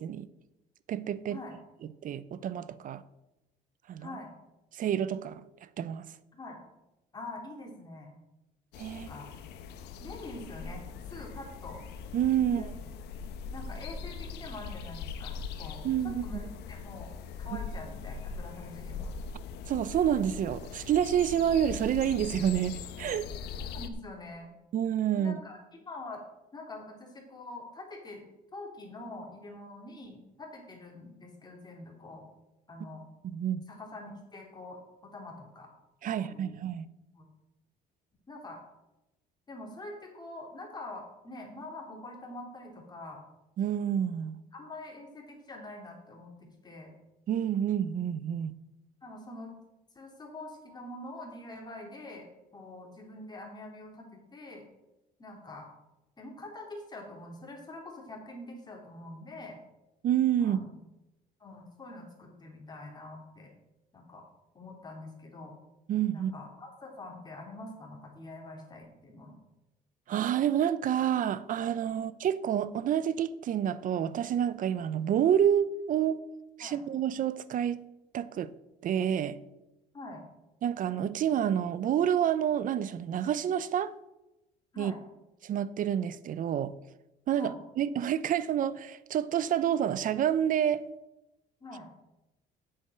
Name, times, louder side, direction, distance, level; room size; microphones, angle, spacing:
voice 1, 0.9-1.4 2.0-3.0 3.9-4.1 4.7-5.4 5.8-6.1 8.8-9.1 12.1-12.7 15.8-16.4 17.5-17.6 19.7-23.3 24.7-25.4 33.2-33.6 36.0-36.9 43.6-44.4 47.3-48.5 60.0-60.6 65.9-66.3 70.1-76.2 76.6-77.8 78.1-78.5 78.8-79.4 80.6-83.9 84.8-84.9 85.4-86.7 87.3-90.9, right 9 dB, 50° right, 0.7 m, -28 dB
voice 2, 7.1-8.1 8.9-9.3 10.0-11.8 12.4-12.7 13.1-13.2 13.5-19.1 23.7-24.5 25.1-26.2 26.5-28.2 28.5-32.2 32.7-33.1 33.7-35.7 36.1-36.6 37.1-37.2 38.3-38.6 39.5-43.2 44.5-46.9 49.0-49.5 49.9-52.3 52.5-54.6 55.2-55.7 56.2-59.6 60.4-60.7 61.4-63.5 63.9-64.2 64.5-65.5 66.1-69.4 71.9-72.0 76.6-76.8 79.9-80.2 84.7-85.0 87.4-87.6 91.6-91.9, left 2 dB, 25° left, 3.4 m, -45 dB
UK Deciduous Wood in early Spring with Cuckoo, 8.7-23.9, left 5 dB, 80° left, 1.0 m, -41 dB
8.3 x 7.9 x 6.7 m
cardioid pair, 110°, 17 cm